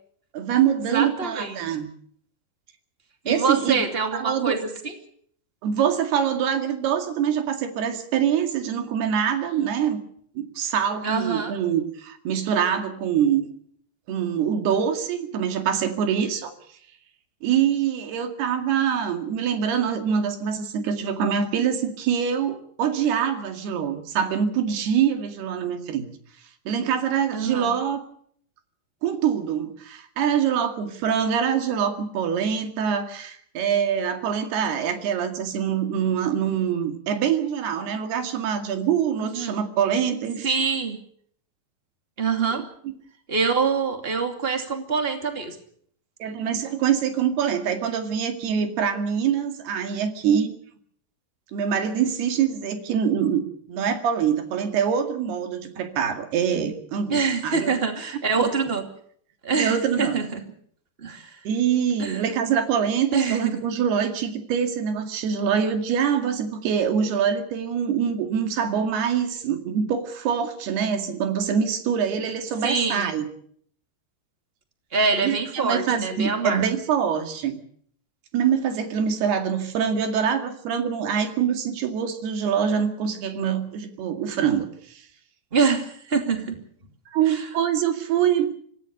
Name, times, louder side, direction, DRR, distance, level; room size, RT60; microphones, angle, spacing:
voice 1, 0.3-1.9 3.3-3.9 4.1-4.6 5.6-10.0 10.4-13.5 14.1-16.5 17.4-26.1 26.7-28.0 29.0-40.5 46.2-50.5 51.5-57.7 59.5-60.2 61.5-73.3 75.2-77.6 78.3-85.0 87.1-88.5, right 8 dB, 65° right, 7 dB, 4.0 m, -24 dB
voice 2, 0.8-1.6 3.2-4.9 11.0-11.5 27.3-27.7 39.2-39.6 40.4-41.0 42.2-42.6 43.3-45.5 57.1-58.9 59.4-60.4 61.0-61.3 62.0-62.2 63.1-63.5 72.6-73.1 74.9-76.7 85.5-86.6 87.3-87.4, right 5 dB, 20° right, 6 dB, 1.7 m, -25 dB
25.5 x 17.0 x 6.6 m, 0.62 s
omnidirectional pair, 5.1 m